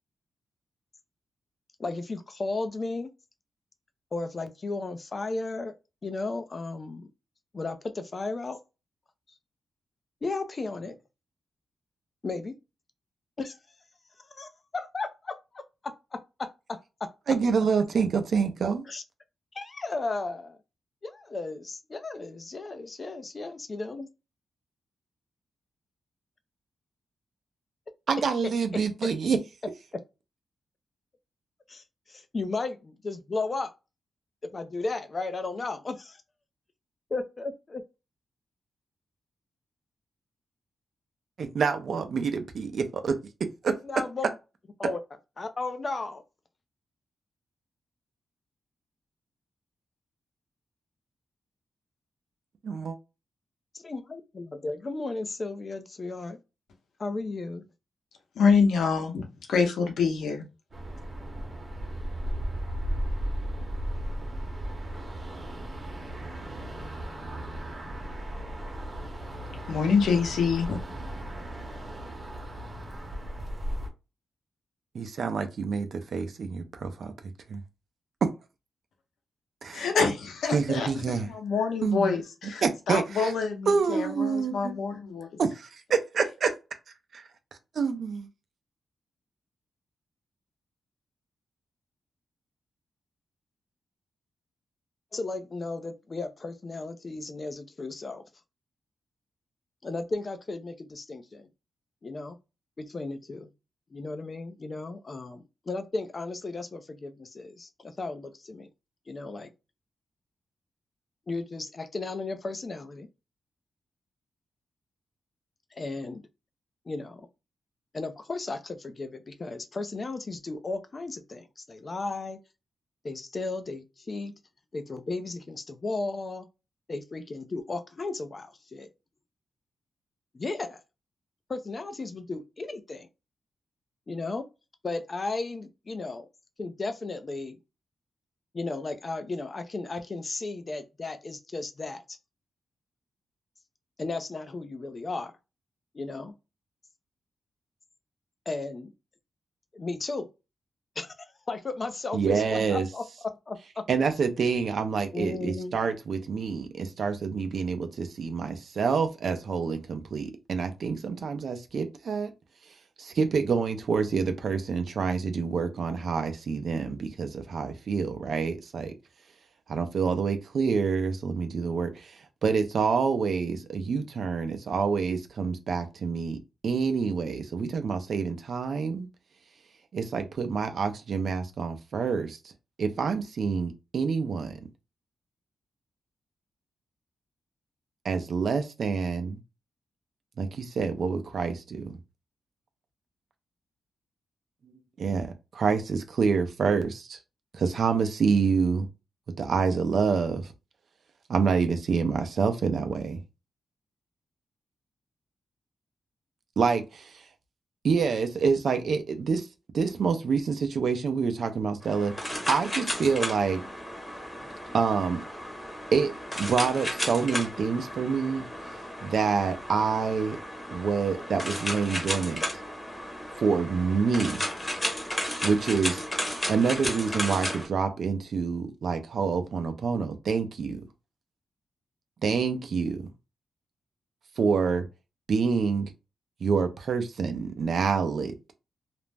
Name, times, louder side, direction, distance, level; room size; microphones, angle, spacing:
voice 1, 1.8-3.1 4.1-5.7 6.0-7.1 7.5-8.6 10.2-11.0 12.2-12.5 13.4-13.6 14.3-17.1 18.9-19.0 19.5-20.6 21.0-24.1 31.7-33.7 34.4-36.2 37.1-37.8 43.8-44.3 44.8-45.0 45.4-46.2 53.7-56.4 57.0-57.6 95.1-98.2 99.8-101.5 102.0-102.4 102.8-103.5 103.9-108.7 109.1-109.5 111.3-113.1 115.7-116.3 116.9-117.3 117.9-122.4 123.0-124.3 124.7-126.5 126.9-128.9 130.3-130.8 131.5-133.1 134.1-134.4 134.8-136.3 136.6-137.6 138.5-142.2 144.0-145.4 145.9-146.3 148.5-148.9 149.7-150.3 151.0-153.0 153.5-153.9 155.1-155.7, left 3 dB, 35° left, 0.4 m, -35 dB
voice 2, 17.3-18.9 28.1-29.4 41.4-43.8 52.6-53.0 74.9-77.1 77.5-77.6 78.2-78.3 79.6-79.9 80.5-81.3 81.8-82.2 82.6-83.3 83.7-84.7 85.4-86.5 87.1-87.2 87.8-88.3 152.1-152.9 153.9-162.3 163.0-168.9 169.7-176.4 176.6-179.1 179.9-182.4 182.8-184.5 188.0-189.4 190.4-192.0 195.0-197.2 197.5-198.9 199.4-200.5 201.3-203.2 206.6-207.2 207.8-209.5 209.7-212.1 212.5-213.6 214.7-215.2 215.9-216.1 216.4-218.5 219.0-220.4 220.7-222.4 223.4-224.4 225.4-226.0 226.5-230.8 232.2-233.1 234.4-234.9 235.3-235.9 236.4-238.5, right 5 dB, 65° right, 0.5 m, -27 dB
voice 3, 58.4-60.5 69.7-70.8 79.7-80.9 81.2-85.3, left 5 dB, 90° left, 0.7 m, -26 dB
sound 1, 60.7-73.9, equal, 35° right, 0.9 m, -35 dB
sound 2, 211.8-227.7, equal, 15° left, 0.9 m, -34 dB
2.5 x 2.0 x 3.3 m
cardioid pair, 105°, 0 cm